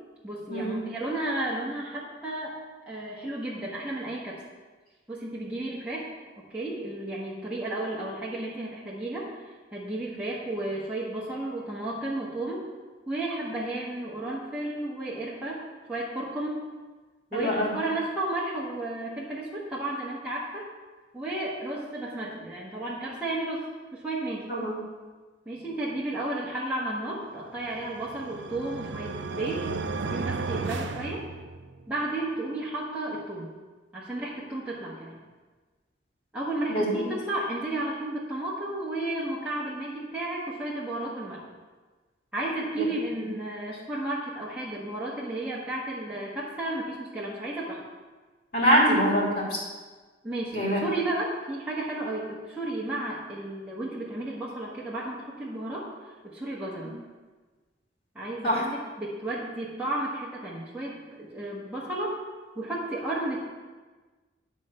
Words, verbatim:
بُصّي، هم إمم. هي لونها لونها حتى آآ حلو جدًا، أحلى من أي كبسة. بُصّي، أنتِ بتجيبي الفراخ أوكي، ال يعني الطريقة الأول أو الحاجة اللي أنتِ هتحتاجيها، هتجيبي فراخ وشوية بصل وطماطم وتوم وحبهان وقرنفل وقرفة، شوية كركم حلو أوي. وكزبرة ناشفة وملح وفلفل أسود طبعًا زي ما أنتِ عارفة، ورُز بسمتي، يعني طبعًا كبسة يعني رُز وشوية ماجي. طبعًا. ماشي، أنتِ هتجيبي الأول الحلة على النار، تقطّعي عليها البصل والثوم وشوية زيت وتسيبيهم بس يغلوا شوية، بعدين تقومي حاطة التوم، عشان ريحة التوم تطلع كمان. أول ما ريحة التوم جميل. تطلع انزلي على طول بالطماطم ومكعب الماجي بتاعِك وشوية البهارات والملح. عايزة تجيبي من جميل. سوبر ماركت أو حاجة البهارات اللي هي بتاعة الكبسة ما فيش مشكلة، مش عايزة براحتك. أنا عندي بهارات كبسة ماشي، جايباها. ابشري بقى في حاجة حلوة أوي، ابشري مع ال وأنتِ بتعملي البصلة كده بعد ما تحطي البهارات، ابشري جزرة. عايزة أقول تحفة. لِك بتودّي الطعم في حتة تانية، شوية آآ بصلة وحطي قرن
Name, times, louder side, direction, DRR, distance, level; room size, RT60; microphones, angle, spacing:
voice 1, 0.2-2.6 2.9-4.4 5.1-6.0 6.4-9.4 9.7-12.7 13.1-16.7 17.3-20.7 21.1-23.6 23.9-24.5 25.4-31.3 31.9-33.5 33.9-35.2 36.3-41.4 42.3-47.8 50.2-55.9 56.2-56.9 58.1-62.2 62.5-63.4, right 1 dB, 10° right, -8 dB, 1.3 m, -33 dB
voice 2, 17.3-17.7 24.5-24.8 36.7-37.0 42.8-42.9 48.5-49.6 50.5-50.8 58.4-58.6, equal, 55° left, -6 dB, 3.2 m, -24 dB
sound 1, 27.5-31.9, right 4 dB, 75° right, 0.5 m, -34 dB
10.5 x 4.4 x 6.5 m, 1.3 s
head